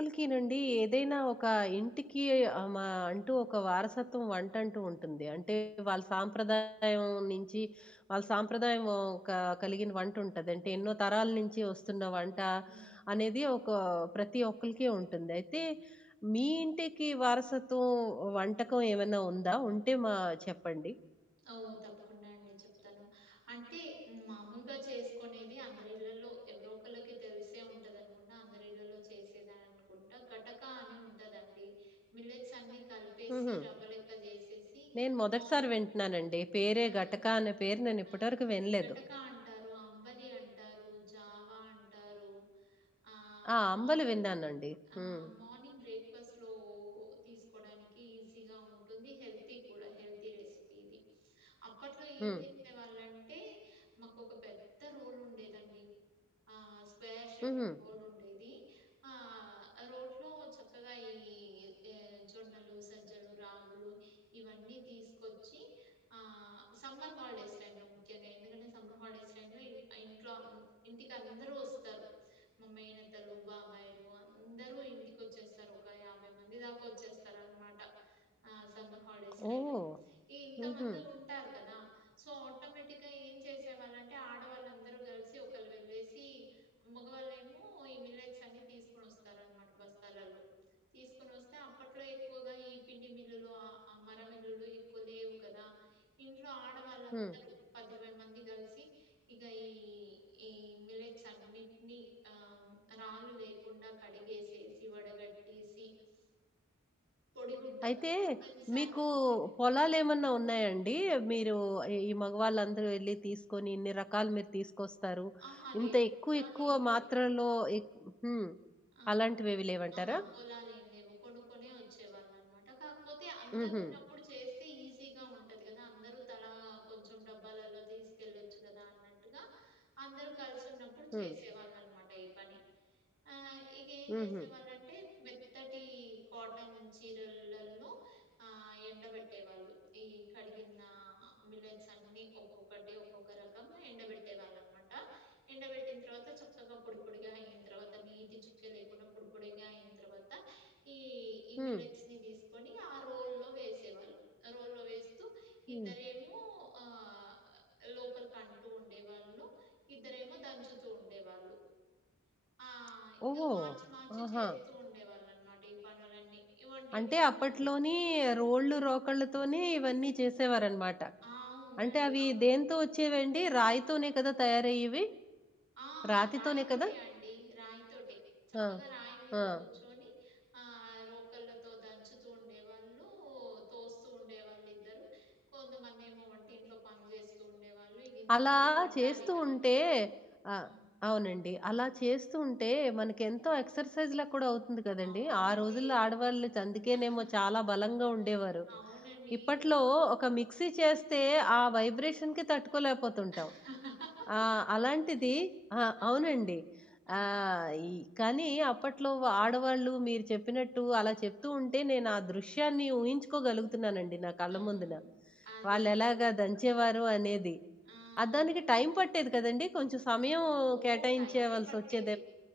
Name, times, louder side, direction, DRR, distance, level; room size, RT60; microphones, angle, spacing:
voice 1, 0.0-15.8 16.2-20.9 33.3-33.6 34.9-38.9 43.4-45.3 52.2-52.4 57.4-57.8 79.4-80.0 80.6-81.0 97.1-97.4 107.8-108.4 108.7-115.3 115.7-118.6 119.1-120.2 123.5-123.9 131.1-131.3 134.1-134.5 151.6-151.8 155.7-155.9 163.2-163.7 164.1-164.5 166.9-171.1 171.8-175.1 176.0-176.9 178.5-178.8 179.3-179.6 188.3-190.1 190.4-190.7 191.0-198.7 199.5-203.5 204.3-206.6 207.1-215.0 215.6-217.6 218.2-222.2, left 1 dB, 5° left, 11 dB, 0.7 m, -33 dB
voice 2, 8.2-8.5 12.7-12.9 16.3-16.6 21.4-35.7 36.8-37.2 38.0-44.2 44.9-55.9 56.5-57.5 57.8-79.8 80.0-90.4 90.9-105.9 107.3-107.9 108.2-108.9 115.4-115.9 116.3-117.0 119.0-119.2 119.9-132.6 133.2-142.4 142.7-154.1 154.4-161.5 162.6-167.7 171.2-172.5 175.8-178.2 178.5-189.5 190.6-190.9 195.0-195.9 196.9-197.3 198.2-198.4 198.7-199.6 203.3-204.6 205.2-205.3 206.0-206.3 207.1-207.4 214.5-215.1 215.4-216.2 217.9-218.6 220.7-222.2, right 1 dB, 60° right, 1 dB, 5.6 m, -50 dB
29.0 x 24.5 x 5.9 m, 1.3 s
head